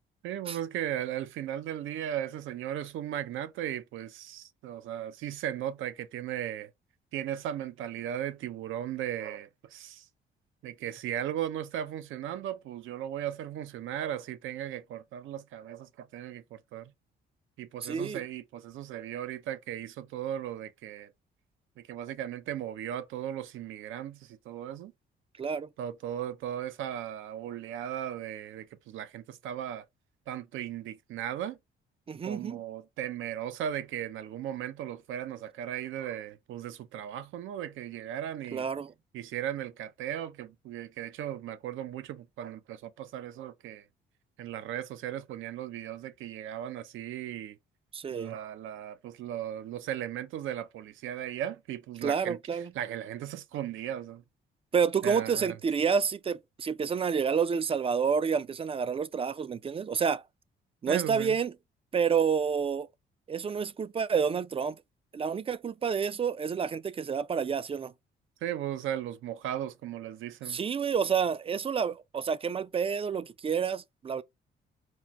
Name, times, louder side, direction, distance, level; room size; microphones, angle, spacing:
voice 1, 0.2-6.7 7.1-10.1 10.6-16.9 17.6-21.1 21.8-24.9 25.8-29.8 30.3-31.6 32.2-38.6 39.1-43.9 44.4-47.6 48.1-54.2 55.0-55.6 60.9-61.4 68.4-70.6, right 11 dB, 80° right, 0.6 m, -37 dB
voice 2, 17.8-18.2 25.4-25.7 32.1-32.6 38.5-38.9 47.9-48.4 52.0-52.7 54.7-60.2 60.8-61.5 61.9-62.9 63.3-64.8 65.1-67.9 70.5-74.2, right 6 dB, 30° right, 0.3 m, -29 dB
4.4 x 2.1 x 3.5 m
cardioid pair, 90°, 20 cm